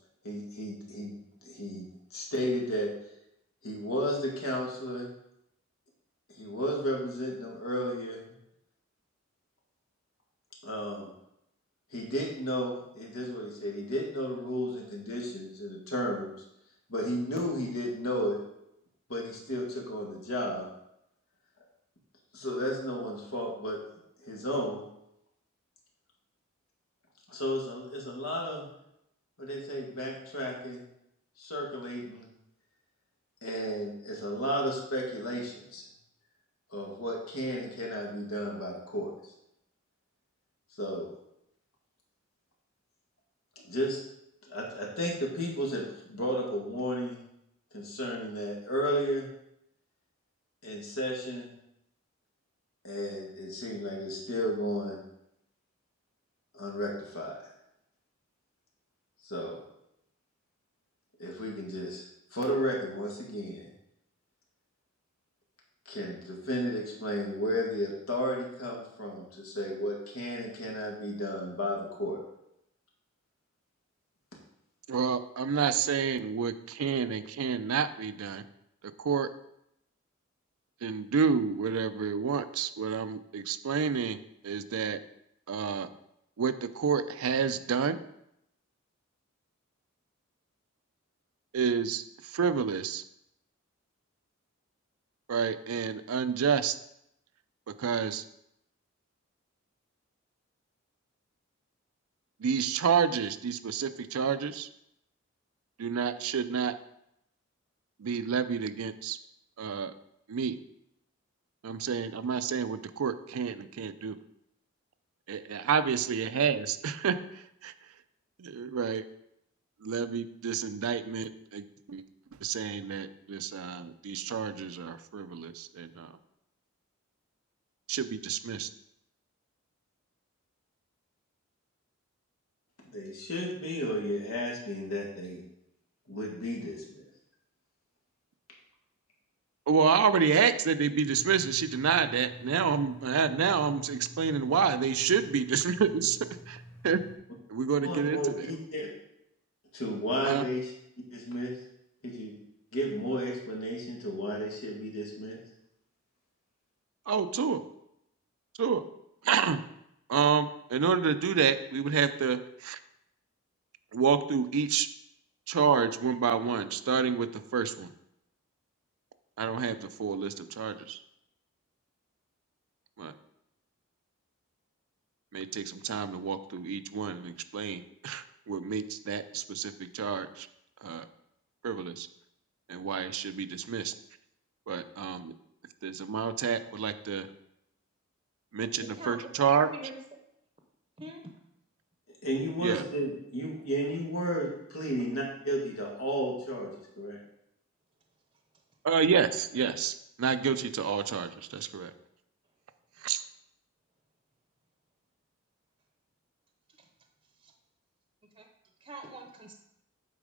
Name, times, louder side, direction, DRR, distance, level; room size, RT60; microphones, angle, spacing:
voice 1, 0.2-1.2 1.5-2.9 3.6-5.1 6.3-8.2 10.6-11.1 11.9-16.3 16.9-18.4 19.1-20.7 22.3-23.8 24.2-24.8 27.3-28.7 29.4-30.8 31.4-32.3 33.4-35.8 36.7-39.1 40.8-41.1 43.6-44.0 44.5-45.8 46.1-47.2 47.7-49.3 50.6-51.5 52.8-55.0 56.5-57.4 59.2-59.6 61.2-62.0 62.3-63.7 65.9-72.2 132.8-135.4 136.1-137.0 147.8-148.9 149.7-150.7 151.1-151.5 152.0-152.3 152.7-155.4 192.2-197.2, equal, 90° left, -1 dB, 2.0 m, -33 dB
voice 2, 74.9-78.4 79.0-79.3 80.8-84.2 84.4-85.0 85.5-85.9 86.4-88.0 91.5-92.0 92.3-93.0 95.3-96.7 97.8-98.2 102.4-104.7 105.8-106.7 108.0-109.2 109.6-109.9 110.3-110.6 111.6-114.2 115.3-117.2 117.6-117.7 118.4-119.0 119.8-122.0 122.4-126.1 127.9-128.7 139.7-146.2 146.5-147.0 147.5-148.5 150.2-150.5 157.1-157.6 158.6-158.8 159.2-159.6 160.1-162.8 163.9-164.9 165.5-167.9 169.4-171.0 173.0-173.1 175.3-180.5 180.8-181.0 181.6-182.1 182.7-183.9 184.7-185.3 185.8-187.3 188.5-189.7 192.6-192.8 198.8-201.9 203.0-203.2, right 6 dB, 90° right, 12 dB, 0.5 m, -29 dB
sound 1, 141.1-147.2, equal, 10° left, 1.0 m, -48 dB
voice 3, 188.6-189.3 189.7-190.2 191.0-191.3 206.8-206.9 207.4-207.5 208.3-208.5 208.8-209.5, right 2 dB, 25° right, 4 dB, 0.7 m, -44 dB
8.4 x 4.1 x 5.0 m, 0.80 s
head